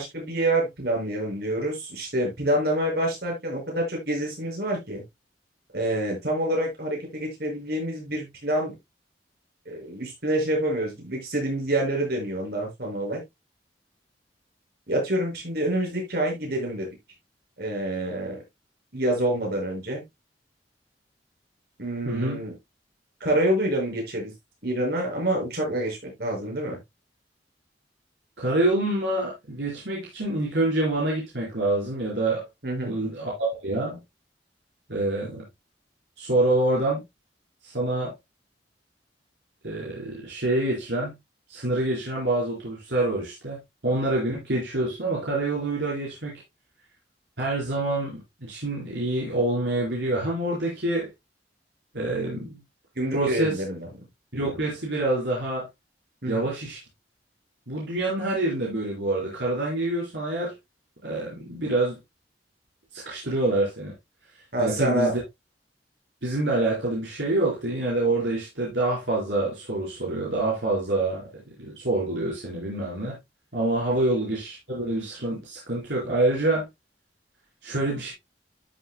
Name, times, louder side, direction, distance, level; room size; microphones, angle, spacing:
voice 1, 0.0-5.0 5.7-8.7 9.7-13.2 14.9-16.9 17.6-18.4 18.9-20.0 21.8-22.5 23.2-24.3 24.6-26.8 32.6-33.0 53.0-53.9 56.2-56.5 64.5-65.2 73.9-74.0, right 1 dB, 60° right, 5.8 m, -27 dB
voice 2, 22.0-22.4 28.4-32.5 32.8-34.0 34.9-35.4 36.2-37.0 37.6-38.1 39.6-41.2 41.5-46.4 47.4-51.1 51.9-52.6 53.1-53.6 54.3-55.7 56.3-56.8 57.7-60.5 61.0-62.0 62.9-63.9 64.6-65.2 66.2-73.2 73.5-76.7 77.6-78.1, right 2 dB, 80° right, 4.3 m, -26 dB
13.0 x 6.7 x 2.2 m
head